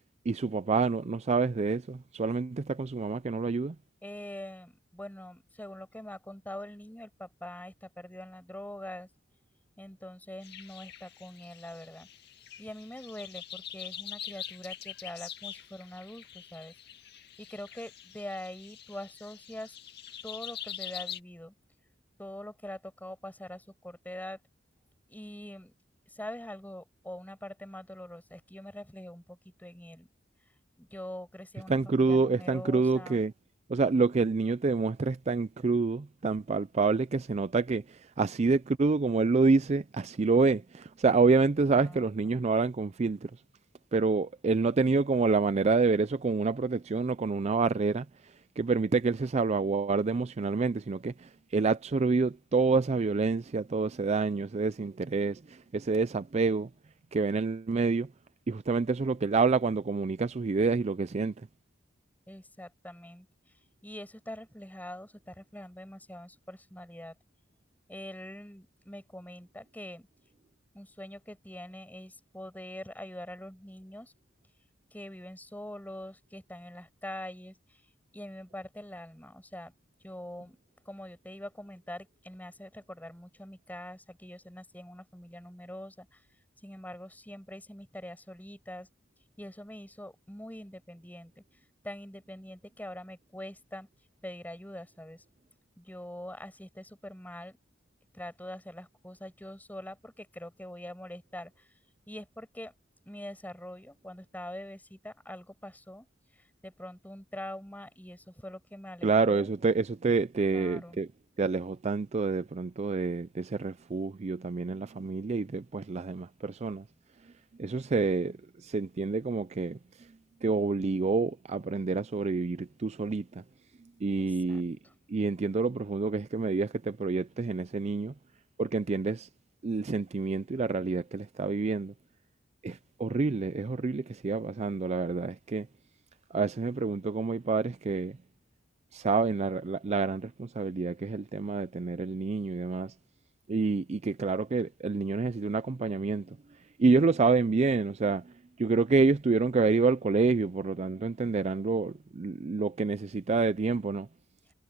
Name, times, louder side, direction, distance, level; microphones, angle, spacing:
voice 1, 0.3-3.8 31.7-33.3 33.7-43.3 43.9-48.1 48.6-56.7 57.1-58.1 58.5-61.3 109.0-111.1 111.4-116.8 117.6-119.8 120.4-123.4 124.0-124.8 125.1-128.1 128.6-129.3 129.6-131.9 132.6-135.7 136.3-138.2 138.9-142.9 143.5-146.4 146.8-148.3 148.6-154.1, right 4 dB, 35° right, 0.4 m, -28 dB
voice 2, 4.0-9.1 9.8-12.1 12.6-16.7 17.4-19.8 20.2-21.5 22.2-24.4 25.1-25.7 26.1-30.1 30.8-33.2 41.7-42.1 62.3-63.3 63.8-67.1 67.9-70.1 70.7-74.1 74.9-77.8 78.1-79.7 80.0-80.6 80.8-86.2 86.6-88.9 89.4-91.4 91.8-93.9 94.2-95.2 95.8-97.6 98.1-101.7 102.1-102.7 103.1-106.1 106.4-109.5 110.5-111.0 124.2-124.9, left 1 dB, 10° left, 7.6 m, -44 dB
sound 1, 10.4-21.2, left 10 dB, 55° left, 2.0 m, -44 dB
head